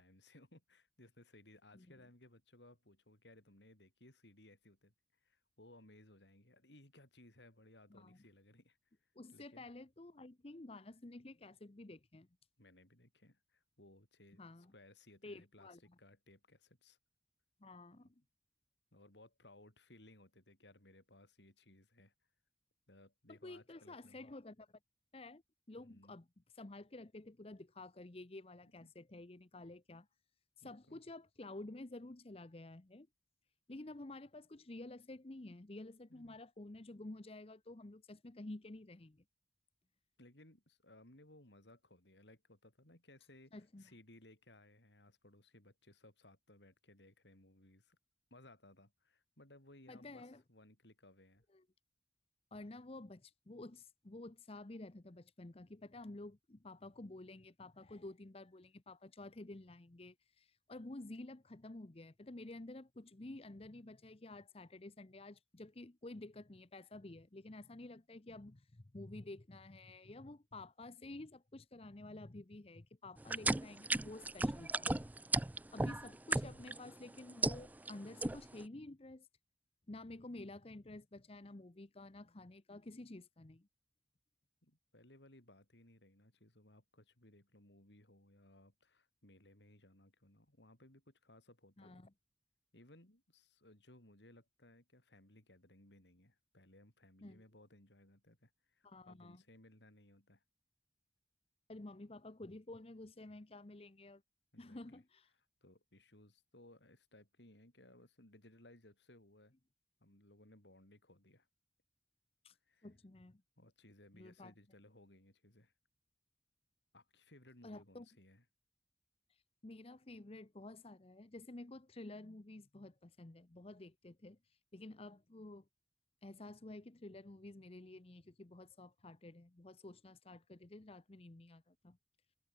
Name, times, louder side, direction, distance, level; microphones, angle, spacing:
voice 1, 0.0-4.9 5.2-8.8 9.3-9.7 12.6-14.4 14.7-17.0 17.9-18.1 18.9-22.1 22.9-24.3 25.8-26.2 28.8-28.9 30.6-31.0 36.1-36.4 40.2-48.0 48.3-51.4 79.9-80.1 84.6-92.0 92.7-100.4 104.5-105.0 105.6-109.6 110.0-111.5 112.7-112.9 113.6-115.7 116.9-118.4, left 1 dB, 85° left, 5.9 m, -62 dB
voice 2, 9.2-12.3 14.3-14.7 15.2-15.8 17.6-18.1 23.3-24.7 25.1-25.4 25.7-26.2 26.5-30.1 30.6-33.1 33.7-39.2 43.5-43.8 49.9-50.4 51.5-51.6 52.5-74.9 75.7-79.3 79.9-83.7 91.8-92.1 97.2-97.4 98.8-99.4 101.7-104.2 104.6-105.3 112.4-112.5 112.8-113.4 114.1-114.5 117.6-118.1 119.6-125.6 126.2-132.0, left 2 dB, 35° left, 0.8 m, -51 dB
sound 1, 73.2-76.8 77.2-77.9 78.2-78.6, right 2 dB, 10° right, 0.4 m, -35 dB
head